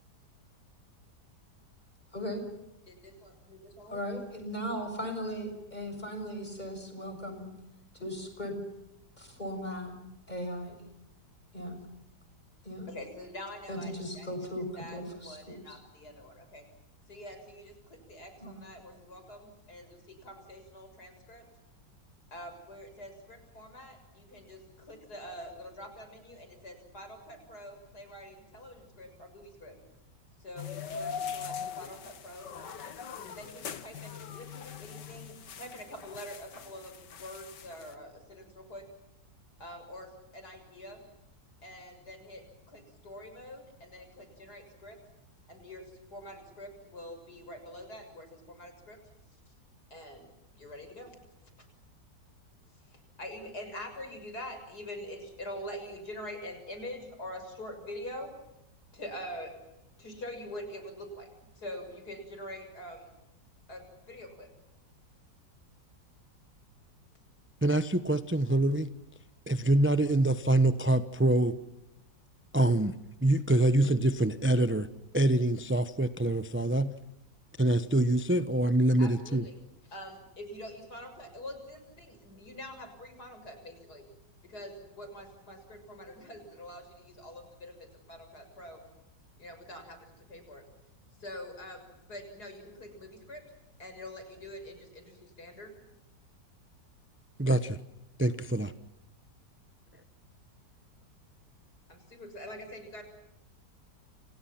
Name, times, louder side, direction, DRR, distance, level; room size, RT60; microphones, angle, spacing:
voice 1, 2.1-2.4 3.9-7.4 7.9-8.5 9.2-9.9 10.3-10.7 11.5-11.8 12.6-12.9 13.7-14.7 14.9-15.8 18.4-18.5, equal, 25° left, 6 dB, 6.9 m, -37 dB
voice 2, 2.9-4.0 12.9-14.5 14.8-16.6 17.1-21.4 22.3-29.8 30.4-32.8 33.3-36.9 37.2-38.8 39.6-41.0 41.6-45.0 45.5-49.0 49.9-50.3 50.6-51.2 52.9-58.3 58.9-59.5 60.0-61.3 61.5-63.1 63.7-64.5 79.0-79.5 79.9-84.1 84.4-88.8 89.4-90.6 91.2-93.4 93.8-95.8 101.9-103.0, left 1 dB, 65° left, 7 dB, 7.2 m, -45 dB
sound 1, 30.6-37.9, left 7 dB, 80° left, 2.0 m, -41 dB
voice 3, 67.6-68.9 69.5-71.6 72.5-72.9 73.2-74.9 75.1-76.9 77.6-79.5 97.4-97.8 98.2-98.7, right 1 dB, 10° right, 11 dB, 0.7 m, -25 dB
29.5 x 29.0 x 5.9 m, 0.89 s
omnidirectional pair, 1.8 m